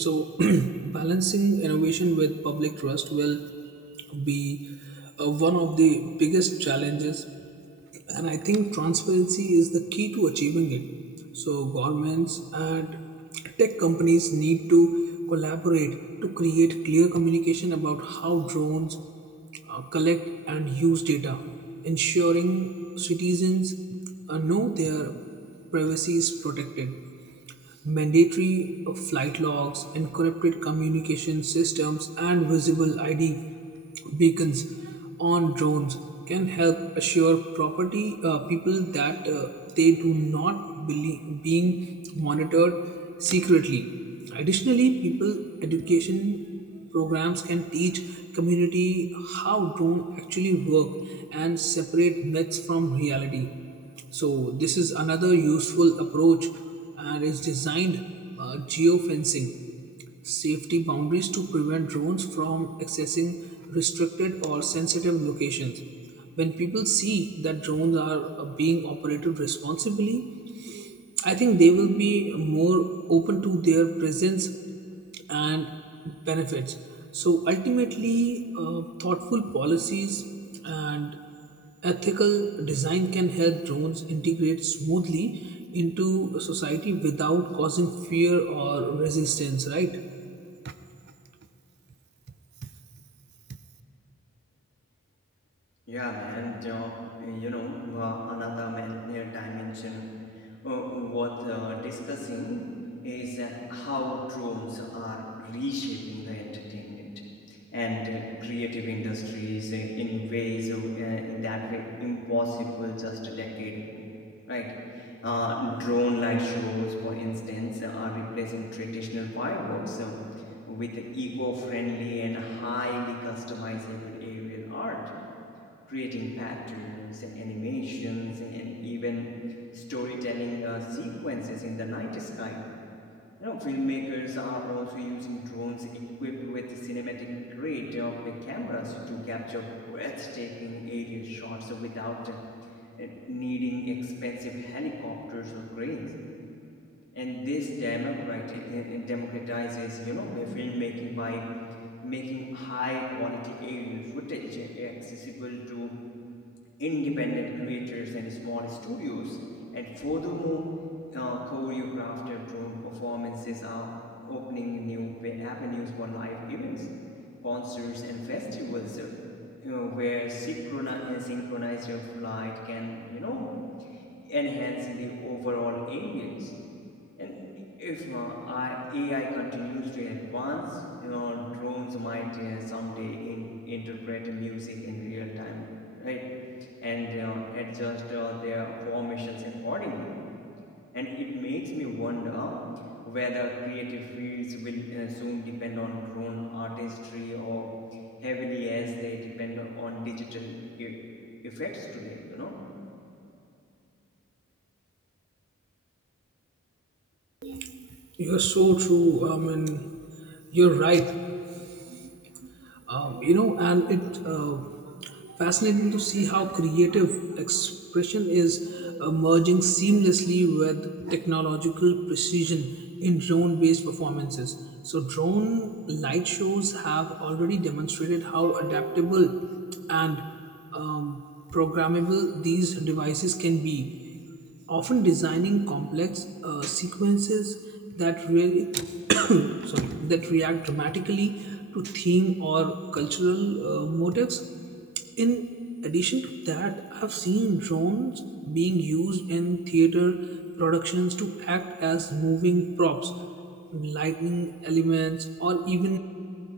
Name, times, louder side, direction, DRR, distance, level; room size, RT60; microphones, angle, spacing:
voice 1, 0.0-3.4 4.1-4.6 4.9-7.2 8.1-10.9 11.3-13.0 13.6-19.0 19.7-20.2 20.5-21.5 21.8-23.7 24.3-25.2 25.7-27.0 27.8-33.4 34.0-36.0 36.3-41.9 42.1-42.8 43.2-43.9 44.3-46.5 46.9-53.5 54.1-56.5 57.0-58.0 58.4-59.5 60.3-63.4 63.7-65.7 66.4-70.3 70.6-74.5 75.1-75.7 76.0-76.8 77.1-80.2 80.6-81.2 81.8-89.9 207.4-207.9 208.2-209.9 210.5-211.2 211.9-212.1 212.4-224.5 224.8-229.5 229.9-230.3 230.7-231.2 231.5-233.9 234.7-237.5 238.0-244.4 245.2-245.4 245.8-248.1 248.4-250.2 250.6-253.1 253.7-256.0, right 3 dB, 50° right, 11 dB, 0.5 m, -25 dB
voice 2, 95.9-100.1 100.4-102.7 103.0-107.1 107.5-114.0 114.5-125.0 125.9-129.3 129.7-132.6 133.4-142.4 143.0-146.0 147.1-151.4 152.0-155.9 156.8-159.4 159.7-160.6 161.1-163.9 164.2-166.9 167.4-169.1 169.6-176.5 177.2-177.4 177.8-185.7 186.0-186.2 186.8-190.1 190.9-192.5 193.0-197.7 198.2-201.0 201.4-202.5, left 1 dB, 55° left, -3 dB, 2.9 m, -33 dB
19.0 x 15.0 x 4.7 m, 2.6 s
head